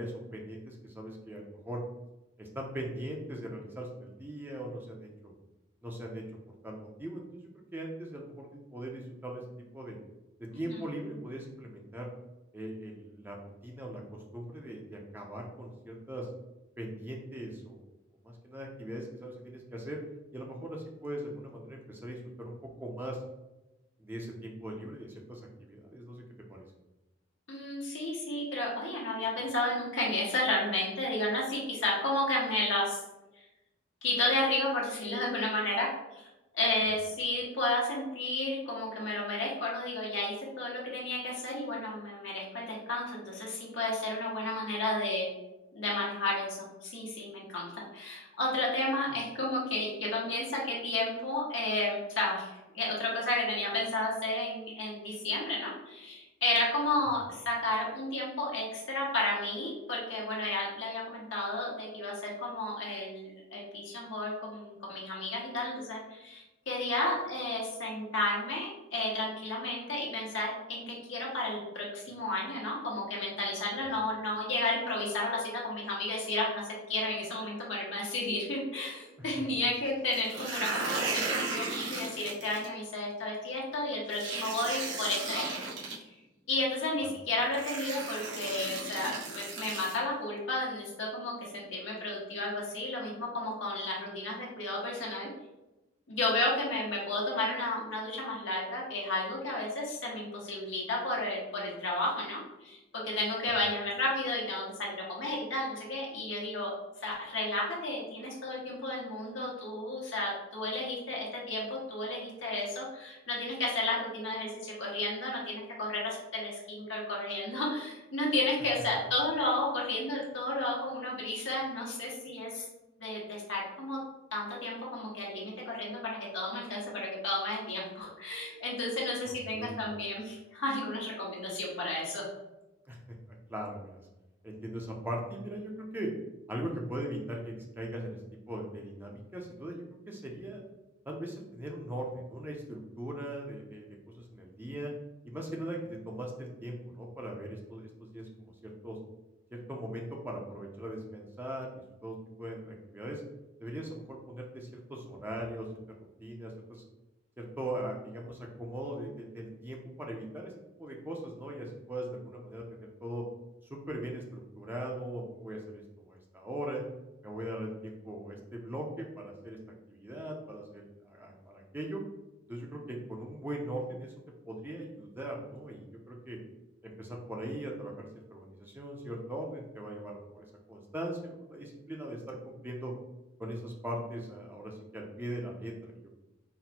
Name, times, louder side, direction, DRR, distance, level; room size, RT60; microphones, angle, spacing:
voice 1, 0.0-1.8 2.4-5.3 5.8-6.2 6.6-9.4 9.7-10.0 10.4-12.1 12.5-16.3 16.8-17.8 18.2-20.0 20.3-23.2 24.0-26.2 26.5-26.7 73.8-73.9 87.0-87.1 103.5-103.6 129.5-129.9 132.9-133.0 133.5-134.0 134.4-136.1 136.5-138.2 138.5-140.6 141.1-143.9 144.1-144.9 145.2-149.0 149.5-151.7 152.0-153.2 153.6-155.7 156.2-156.8 157.4-160.5 160.8-163.2 163.7-166.8 167.2-169.6 169.9-172.0 172.5-174.1 174.5-176.4 176.8-182.9 183.4-186.1, right 1 dB, 10° right, 0 dB, 0.5 m, -40 dB
voice 2, 27.5-33.0 34.0-36.3 36.5-45.3 45.7-47.7 47.9-86.0 86.5-95.3 96.1-106.7 107.0-122.7 123.0-124.0 124.3-132.2, left 2 dB, 85° left, -3 dB, 1.1 m, -32 dB
sound 1, 80.1-82.7 84.1-85.9 87.0-87.1 87.5-90.0, right 3 dB, 85° right, 1.2 m, -35 dB
4.1 x 2.1 x 4.2 m, 0.98 s
head